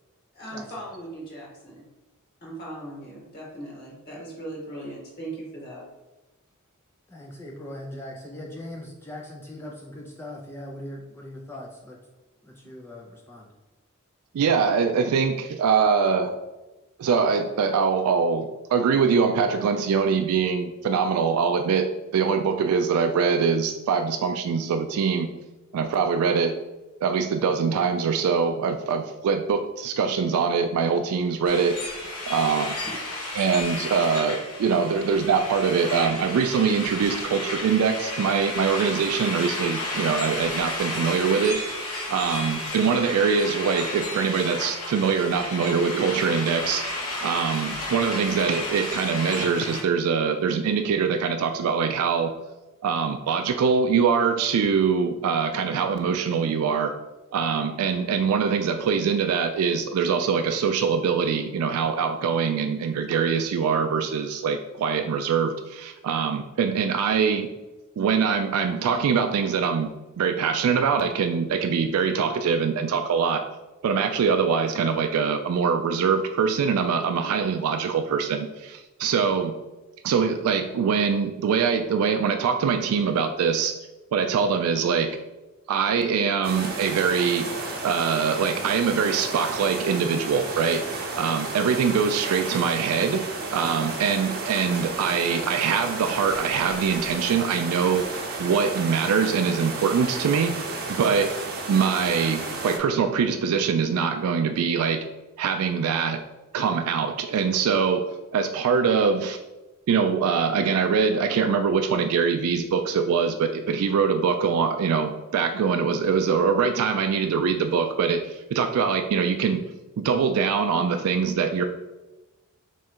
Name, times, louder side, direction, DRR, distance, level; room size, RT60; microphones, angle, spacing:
voice 1, 0.3-1.8 2.4-5.8 32.9-33.0 34.8-34.9, right 1 dB, 45° left, -3 dB, 1.3 m, -38 dB
voice 2, 7.1-12.0 12.4-13.5, left 1 dB, 10° left, -1 dB, 0.3 m, -40 dB
voice 3, 14.3-16.4 17.0-25.3 25.7-26.6 27.0-31.8 32.3-32.8 33.3-52.3 52.8-56.9 57.3-67.5 68.0-69.9 70.2-73.4 73.8-79.5 80.0-83.7 84.1-85.2 85.7-87.5 87.8-90.8 91.1-98.1 98.4-101.4 101.7-105.0 105.4-106.2 106.5-108.1 108.3-109.4 109.9-119.6 120.0-121.6, right 6 dB, 80° right, 7 dB, 0.3 m, -23 dB
sound 1, 31.4-49.8, left 2 dB, 75° left, 1.1 m, -32 dB
sound 2, 86.4-102.8, right 3 dB, 45° right, 0.8 m, -32 dB
3.6 x 3.1 x 4.4 m, 1.1 s
head